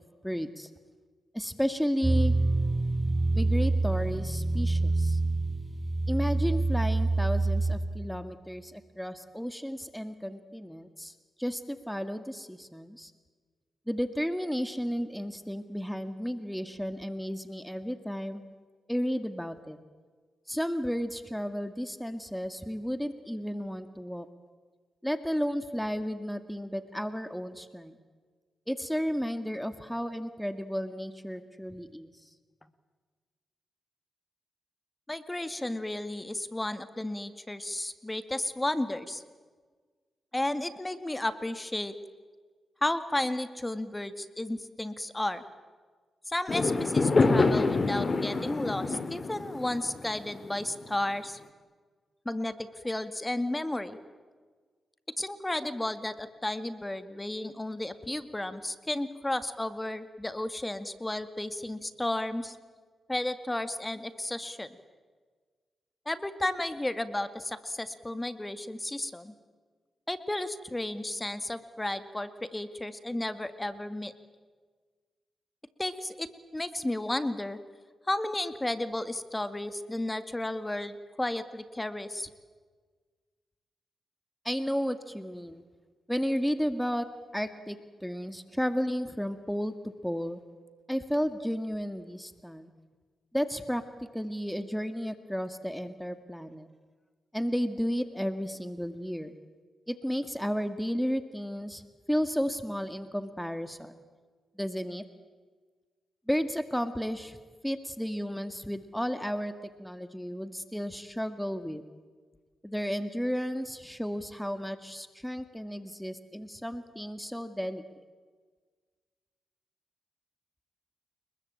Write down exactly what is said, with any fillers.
birds, especially migratory species. Imagine flying thousands of kilometers across oceans and continents just to follow the seasons. The determination and instinct behind migration amaze me every time I read about it. Some birds travel distances we wouldn't even want to walk, let alone fly with nothing but our own strength. It's a reminder of how incredible nature truly is. Migration really is one of the nature's greatest wonders, and it makes me appreciate how finely tuned birds' instincts are. Some species travel without getting lost, even once guided by stars, magnetic fields, and memory. It's incredible that a tiny bird weighing only a few grams can cross over the oceans while facing storms, predators, and exhaustion. Every time I hear about a successful migration season, I feel a strange sense of pride for creatures I never ever met. It takes it makes me wonder how many incredible stories the natural world quietly carries. I know what you mean. When I read about Arctic terns traveling from pole to pole, I felt genuinely stunned. That's practically a journey across the entire planet. And they do it every single year. It makes our daily routines feel so small in comparison, doesn't it? Birds accomplish feats the humans with all our technology would still struggle with. Their endurance shows how much strength can exist in something so delicate.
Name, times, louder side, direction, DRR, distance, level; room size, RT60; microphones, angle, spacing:
voice 1, 0.2-0.7 1.3-2.3 3.3-5.2 6.1-13.1 13.9-18.4 18.9-19.8 20.5-24.3 25.0-27.9 28.7-32.1 84.5-85.6 86.1-87.1 87.3-90.4 90.9-92.7 93.3-93.8 94.1-96.7 97.3-99.3 99.9-101.8 102.1-104.0 104.6-105.0 106.3-107.4 107.6-109.5 109.8-111.8 112.6-117.8, equal, ahead, 10 dB, 2.0 m, -33 dB
sound 1, 2.0-7.8, right 2 dB, 20° right, 5.8 m, -26 dB
voice 2, 35.1-39.2 40.3-41.9 42.8-45.4 46.3-51.4 52.3-54.0 55.2-62.6 63.1-64.7 66.1-69.3 70.1-74.1 75.8-76.3 76.5-77.6 78.1-82.3, left 1 dB, 20° left, 11 dB, 2.2 m, -33 dB
Fireworks, 46.5-50.9, left 3 dB, 45° left, 2.8 m, -27 dB
29.5 x 21.5 x 8.9 m, 1.5 s
supercardioid pair, 45°, 0 cm